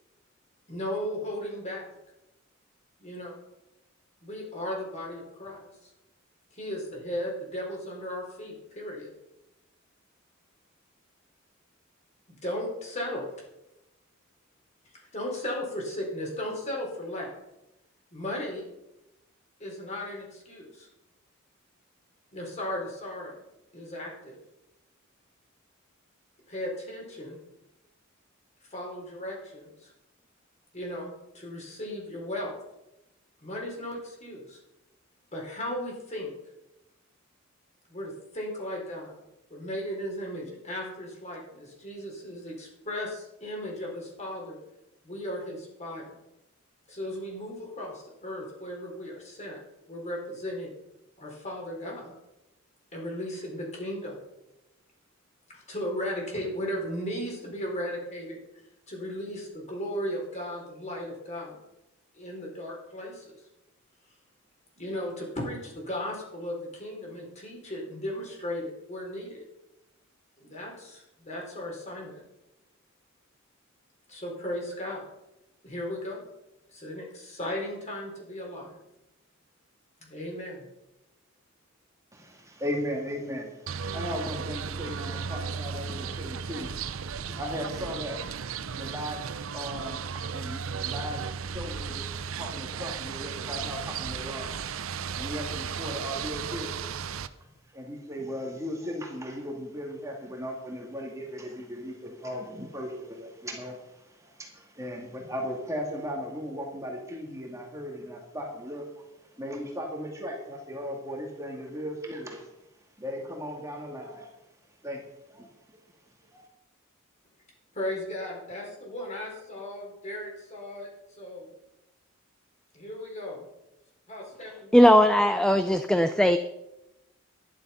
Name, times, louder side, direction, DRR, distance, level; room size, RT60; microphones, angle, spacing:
voice 1, 0.7-1.8 3.0-3.4 4.2-5.9 6.5-9.1 12.3-13.3 15.1-17.3 18.1-18.7 19.6-20.9 22.3-23.4 23.7-24.4 26.5-27.4 28.7-29.9 30.7-32.6 33.4-34.6 35.3-36.3 37.9-39.2 39.5-44.6 45.0-46.2 46.9-49.6 49.9-50.7 51.2-52.1 52.9-54.2 55.5-58.4 58.9-61.6 62.1-63.4 64.8-69.4 70.4-72.2 74.1-75.1 75.6-76.2 76.7-78.8 80.0-80.6 117.7-121.5 122.7-123.5 124.1-124.7, left 1 dB, 35° left, -2 dB, 4.2 m, -36 dB
voice 2, 82.1-88.2 88.5-90.0 90.3-91.3 91.5-92.1 92.4-94.6 95.1-97.0 97.7-109.0 109.4-112.5 113.0-114.3 114.8-115.0 115.3-115.8 116.3-116.4, equal, 15° right, 1 dB, 2.2 m, -37 dB
sound 1, 83.7-97.3, right 6 dB, 80° right, 0.6 m, -35 dB
voice 3, 124.7-126.4, equal, 5° left, 9 dB, 0.4 m, -19 dB
11.5 x 10.5 x 5.7 m, 0.93 s
head